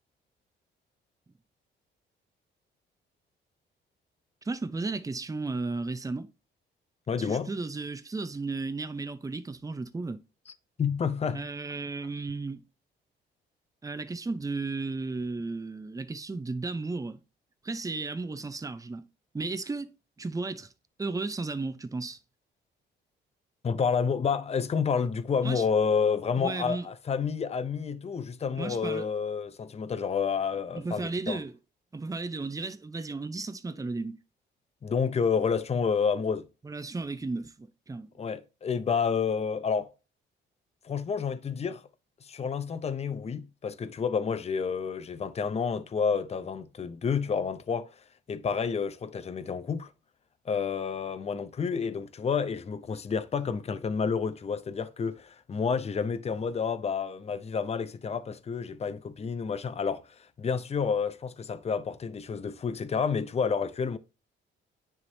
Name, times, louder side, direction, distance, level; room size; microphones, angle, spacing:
voice 1, 4.4-6.3 7.2-10.2 11.3-12.6 13.8-17.2 17.6-19.0 19.3-19.9 20.2-20.7 21.0-22.2 25.4-25.6 26.4-26.9 28.5-29.1 30.7-31.5 31.9-34.2 36.6-38.1, right 3 dB, 15° right, 0.7 m, -34 dB
voice 2, 7.1-7.5 10.8-11.4 23.6-31.4 34.8-36.5 38.2-39.9 40.8-41.8 42.2-47.9 48.3-49.9 50.5-60.0 60.4-64.0, left 6 dB, 30° left, 0.7 m, -29 dB
9.5 x 3.6 x 2.7 m
cardioid pair, 90°, 20 cm